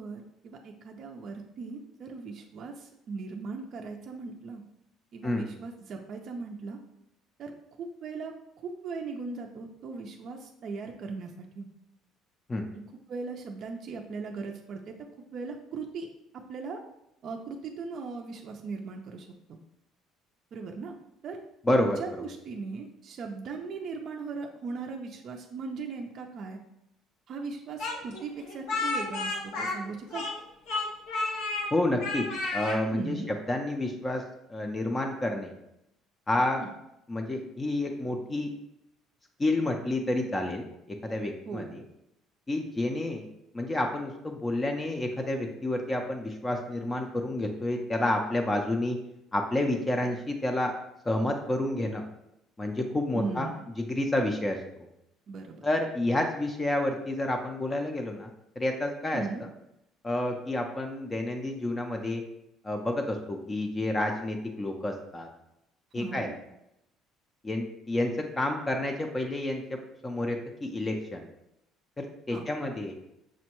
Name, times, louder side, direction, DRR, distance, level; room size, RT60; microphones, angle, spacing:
voice 1, 0.0-4.6 5.1-6.8 7.4-7.5 7.8-8.3 8.6-11.7 13.1-14.9 15.3-16.1 16.3-16.8 17.2-19.6 20.5-20.9 21.2-21.4 21.7-26.6 27.3-30.3 32.9-33.3 36.6-36.7 41.5-41.8 53.1-53.7 55.3-55.6 59.1-59.4 65.9-66.3 72.3-72.4, right 4 dB, 50° right, 2 dB, 0.4 m, -38 dB
voice 2, 5.2-5.5 12.5-12.7 21.6-22.0 31.7-32.2 32.5-34.2 34.5-35.5 36.3-36.6 37.1-38.5 39.4-40.7 41.0-41.8 42.5-43.3 43.5-49.0 49.3-50.7 51.1-52.0 52.6-53.5 53.8-54.6 55.6-58.3 58.6-59.5 60.0-62.2 62.6-65.3 65.9-66.3 67.4-69.8 70.0-71.2 72.0-72.9, left 1 dB, 20° left, 3 dB, 0.4 m, -29 dB
Speech, 27.8-30.4 30.7-31.7 32.0-32.8, left 2 dB, 75° left, 0.7 m, -31 dB
6.0 x 2.1 x 2.9 m, 0.82 s
cardioid pair, 120°, 0 cm